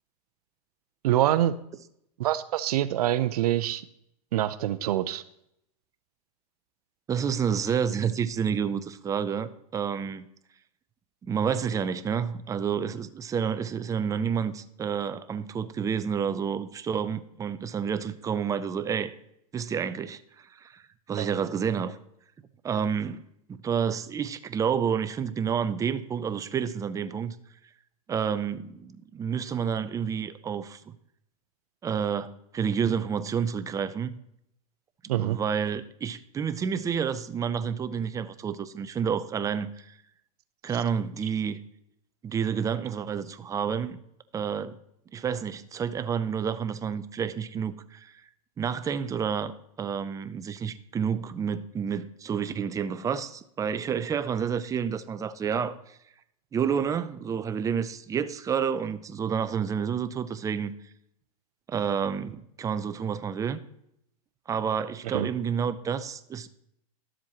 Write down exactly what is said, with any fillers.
Luan, was passiert eigentlich nach dem Tod? Das ist eine sehr, sehr tiefsinnige, gute Frage. Ähm, man weiß es ja nicht, ne? Also es ist, ist ja, noch- es ist ja noch niemand äh, am Tod gewesen oder so gestorben und ist dann wieder zurückgekommen und meinte so, ey, wisst ihr eigentlich, was ich da gerade gesehen habe? Ähm, was ich glaube, und ich finde genau an dem Punkt, also spätestens an dem Punkt, ähm, müsste man dann irgendwie auf äh, religiöse Informationen zurückgreifen. Mhm. Weil ich bin mir ziemlich sicher, dass man nach dem Tod nicht einfach tot ist. Und ich finde auch allein, keine Ahnung, die, diese Gedankensweise zu haben, äh, ich weiß nicht, zeugt einfach nur davon, dass man vielleicht nicht genug nachdenkt oder ähm, sich nicht genug mit, mit so wichtigen Themen befasst. Weil ich höre ich höre von sehr, sehr vielen, dass man sagt, so ja, YOLO, ne? So, halt, wir leben jetzt, jetzt gerade und so danach sind wir sowieso tot, deswegen ähm, kann man so tun, was man will. Aber ich glaube Mhm. eben genau das ist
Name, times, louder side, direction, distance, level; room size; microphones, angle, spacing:
voice 1, 1.0-1.5 2.2-3.8 4.3-5.2 21.2-21.3 35.1-35.4 65.0-65.3, right 13 dB, 80° right, 0.6 m, -25 dB
voice 2, 7.1-10.3 11.3-19.1 19.5-20.2 20.5-20.8 21.1-22.0 22.6-23.2 23.5-27.3 28.1-30.9 31.8-34.2 35.1-40.0 40.6-41.6 42.2-44.0 44.3-44.8 45.1-48.1 48.6-49.5 49.8-56.0 56.5-60.7 61.7-63.6 64.5-66.5, right 7 dB, 15° right, 0.5 m, -29 dB
12.0 x 7.6 x 2.9 m
hypercardioid pair, 125°, 19 cm